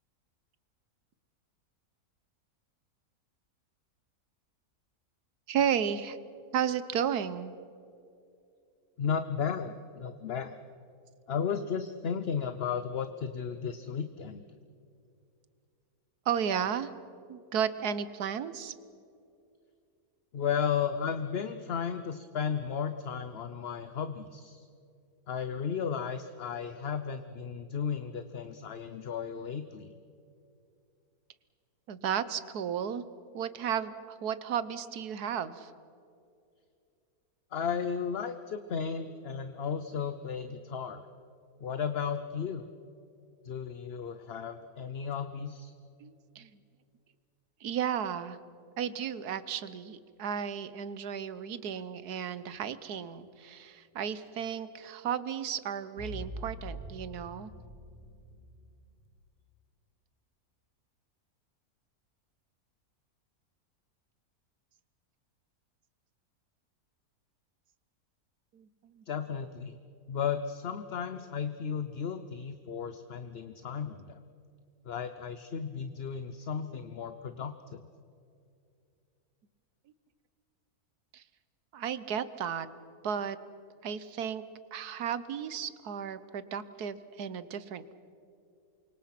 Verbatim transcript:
Hey, how's it going? Not bad, not bad. I was just thinking about what to do this weekend. Oh, yeah? Got any plans? Well, I've been trying to spend more time on my hobbies. I realize I haven't been doing the things I enjoy lately. That's cool. What have what hobbies do you have? I like to paint and also play guitar. What about you? Do you have any hobbies? Yeah, I do actually. I enjoy reading and hiking. I think hobbies are really important, you know. Definitely. But sometimes I feel guilty for spending time on them. Like I should be doing something more productive. I get that, but I think hobbies are productive in a different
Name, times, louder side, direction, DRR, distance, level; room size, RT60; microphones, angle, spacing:
voice 1, 5.5-6.2 6.5-7.5 16.2-16.9 17.3-18.7 31.9-33.0 33.3-35.7 46.0-46.5 47.6-48.4 48.8-57.5 68.5-69.0 81.1-81.2 81.7-82.7 83.0-83.4 83.8-84.4 84.7-88.0, right 8 dB, 85° right, 14 dB, 1.5 m, -33 dB
voice 2, 9.0-10.5 11.3-14.4 20.3-24.7 25.3-29.9 37.5-41.1 41.6-42.7 43.4-45.7 69.1-69.8 70.1-74.2 74.8-77.8, left 7 dB, 50° left, 10 dB, 0.9 m, -34 dB
sound 1, 56.0-59.1, right 1 dB, 50° right, 3.3 m, -44 dB
28.5 x 25.0 x 5.9 m, 2.5 s
omnidirectional pair, 1.6 m